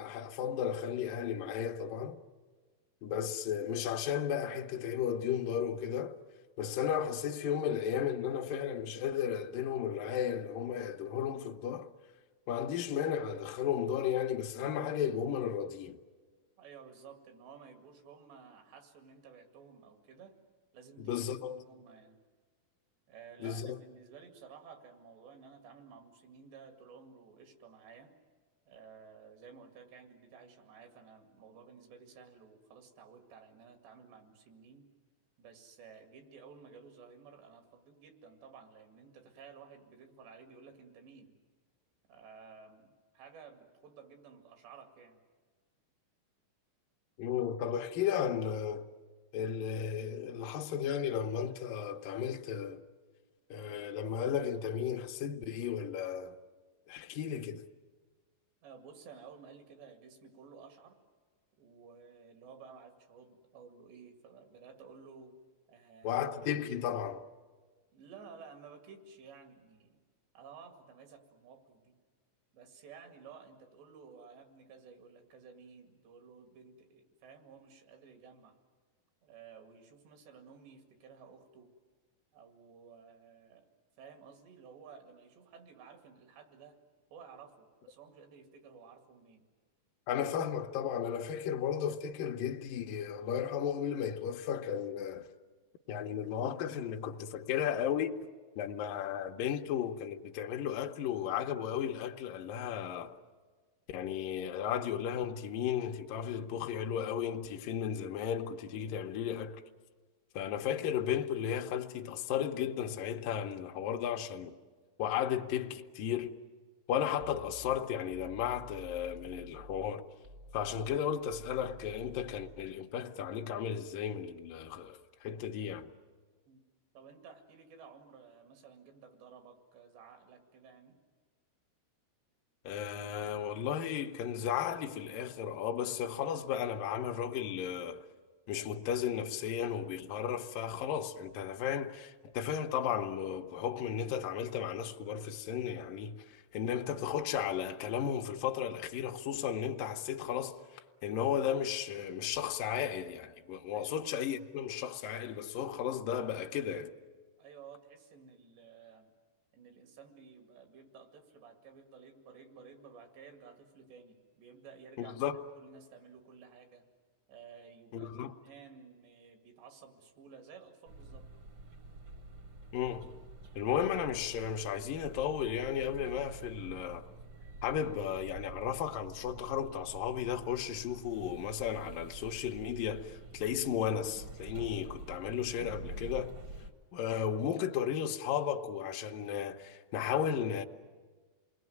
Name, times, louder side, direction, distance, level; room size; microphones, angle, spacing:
voice 1, 0.0-2.2 3.0-6.2 6.6-11.9 12.5-16.0 21.0-21.6 23.4-23.7 47.2-48.9 49.3-52.8 53.5-56.4 56.9-57.6 66.0-67.3 90.1-95.3 95.9-98.2 98.6-103.1 103.9-109.6 110.4-114.5 115.0-116.4 116.9-120.1 120.5-125.9 132.6-138.0 138.5-150.6 151.0-156.9 165.0-165.4 167.9-168.3 172.7-173.1 173.6-177.1 177.6-186.3 186.9-190.6, left 9 dB, 75° left, 2.1 m, -34 dB
voice 2, 16.6-20.4 20.7-22.2 23.1-28.1 28.7-34.9 35.4-41.4 42.1-45.2 58.6-61.0 61.6-65.4 65.7-66.4 67.9-70.0 70.3-72.0 72.5-78.6 79.2-81.7 82.3-83.7 84.0-86.8 87.1-89.4 126.5-126.6 126.9-131.0 153.7-154.0 157.4-159.1 159.5-165.2 165.5-166.9 167.3-171.3, right 6 dB, 85° right, 4.4 m, -54 dB
sound 1, 117.2-119.9 120.2-122.7, equal, 40° right, 0.8 m, -52 dB
sound 2, 170.9-186.7, right 2 dB, 60° right, 1.3 m, -48 dB
28.0 x 20.5 x 9.4 m
omnidirectional pair, 4.8 m